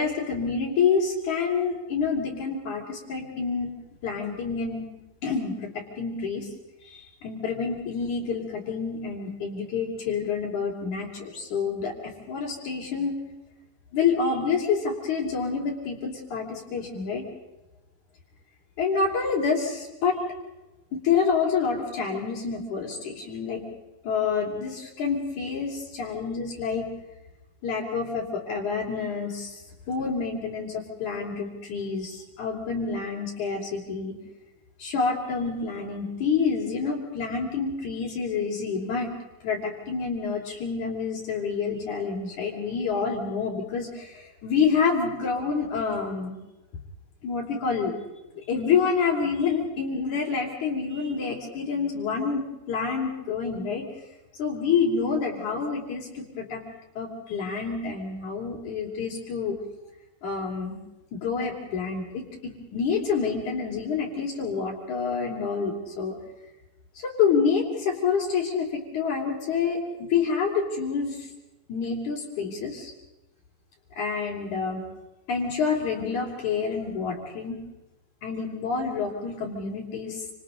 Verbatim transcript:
as the communities can, you know they can participate in planting and protecting trees and prevent illegal cutting and educate children about nature. So the afforestation will obviously succeed only with people's participation, right? And not only this, but there are also a lot of challenges in afforestation. Like uh, this can face challenges like lack of af- awareness, poor maintenance of planted trees, urban land scarcity, short-term planning. These, you know, planting trees is easy, but protecting and nurturing them is the real challenge, right? We all know because we have grown. Um, what we call everyone have even in their lifetime even they experience one plant growing, right? So we know that how it is to protect a plant and how it is to um, grow a plant. It, it needs a maintenance, even at least a water and all. So so to make this afforestation effective, I would say we have to choose native species and um, ensure regular care and watering and involve local communities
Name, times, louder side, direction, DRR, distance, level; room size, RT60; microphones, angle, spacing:
voice 1, 0.0-3.7 4.0-4.8 5.2-6.5 6.8-13.1 13.9-17.2 18.8-20.2 20.9-23.6 24.0-26.9 27.6-29.6 29.9-34.2 34.8-39.1 39.4-46.3 47.2-47.9 48.3-53.9 54.4-56.6 57.0-59.6 60.2-60.8 61.1-66.2 66.9-71.3 71.7-72.9 74.0-74.8 75.3-77.6 78.2-80.2, left 5 dB, 55° left, -6 dB, 4.5 m, -28 dB
29.5 x 27.0 x 3.9 m, 1.0 s
omnidirectional pair, 4.2 m